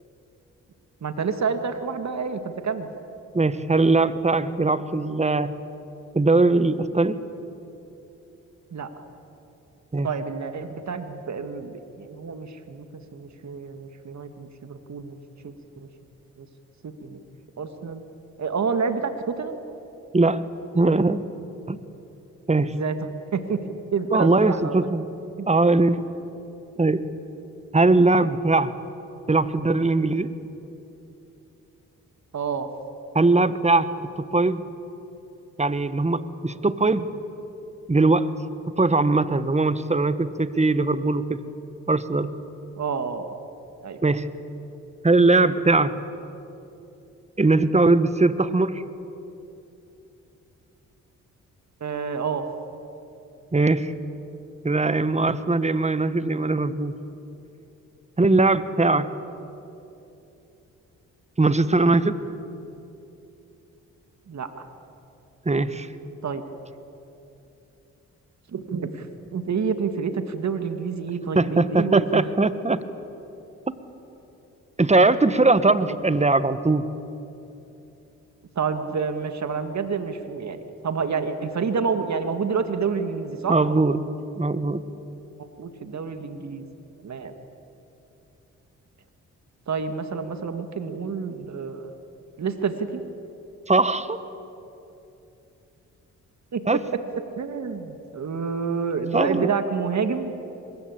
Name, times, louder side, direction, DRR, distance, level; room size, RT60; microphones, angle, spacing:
voice 1, 1.0-2.9 8.7-8.9 10.0-15.2 15.4-15.9 16.4-16.5 16.8-17.2 17.6-18.0 18.4-19.6 22.6-23.6 23.9-24.8 25.4-25.5 32.3-32.7 42.8-43.4 43.8-44.0 51.8-52.4 64.3-64.7 66.2-66.4 68.5-69.1 69.3-72.3 75.8-76.0 78.6-83.6 85.4-86.6 87.0-87.3 89.7-91.9 92.4-93.0 96.5-97.0 97.4-100.3, right 5 dB, 50° right, 8 dB, 2.1 m, -28 dB
voice 2, 3.3-5.5 6.1-7.2 9.9-10.1 20.1-20.4 20.7-21.2 21.7-21.8 22.5-22.8 24.1-25.1 25.5-26.0 26.8-27.0 27.7-28.7 29.3-30.3 33.1-33.9 34.2-34.6 35.6-37.1 37.9-38.3 38.7-41.4 41.9-42.3 44.0-44.3 45.0-46.0 47.4-48.8 53.5-53.9 54.6-56.9 58.2-59.1 61.4-62.2 65.4-65.9 71.3-72.8 74.8-76.9 83.5-84.0 84.4-84.8 93.7-94.2 96.7-96.8 99.1-99.5, right 3 dB, 20° right, 13 dB, 1.5 m, -20 dB
24.0 x 21.5 x 8.7 m, 2.9 s
hypercardioid pair, 45°, 35 cm